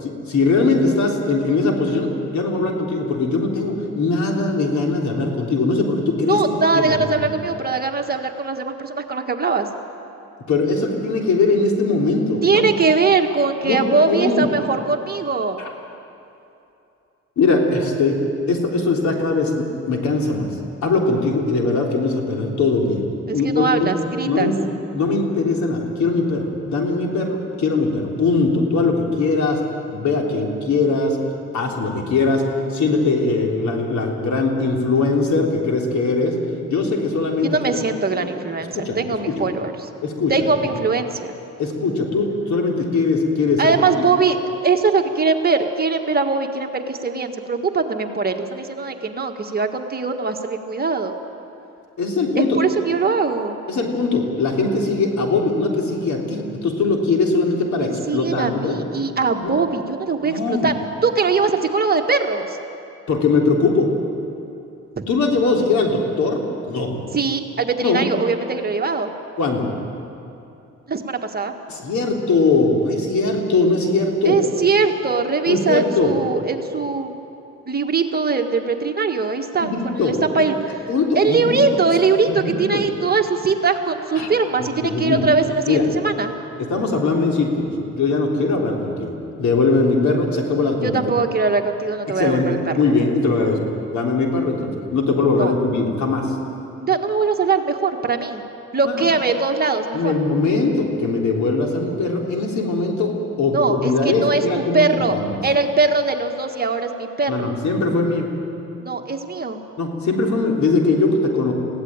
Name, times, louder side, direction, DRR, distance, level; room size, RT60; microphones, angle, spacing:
voice 1, 0.0-6.4 6.7-7.3 10.5-12.7 13.6-13.8 14.1-14.5 15.6-15.7 17.4-18.2 18.5-20.5 20.8-23.9 24.2-24.6 24.9-29.6 29.9-31.2 31.5-32.4 32.7-36.4 36.7-37.6 38.1-38.3 38.6-39.0 39.3-39.4 40.0-40.5 41.6-43.8 52.0-52.6 53.7-58.8 59.4-59.5 60.2-60.7 63.1-63.9 65.1-66.9 67.8-68.1 69.4-69.6 71.7-74.4 75.5-76.1 79.6-80.2 80.9-81.6 82.3-82.8 84.2-84.3 84.6-85.2 85.7-85.8 86.6-91.0 92.1-93.6 93.9-96.3 98.8-99.1 99.9-103.1 103.4-105.3 107.3-108.3 109.8-111.5, left 3 dB, 70° left, 1 dB, 3.6 m, -20 dB
voice 2, 6.3-9.7 12.4-15.6 23.3-24.5 37.4-39.9 40.3-41.3 43.6-44.4 44.6-51.2 52.3-53.6 57.8-60.7 61.0-62.6 67.1-69.1 70.9-71.5 74.2-77.2 77.7-80.6 81.1-86.3 90.8-92.7 95.3-95.5 96.8-98.4 98.7-100.1 103.5-105.2 105.4-107.5 108.8-109.6, right 4 dB, 30° right, 4 dB, 1.6 m, -21 dB
22.0 x 16.0 x 9.0 m, 2.8 s
cardioid pair, 90°, 30 cm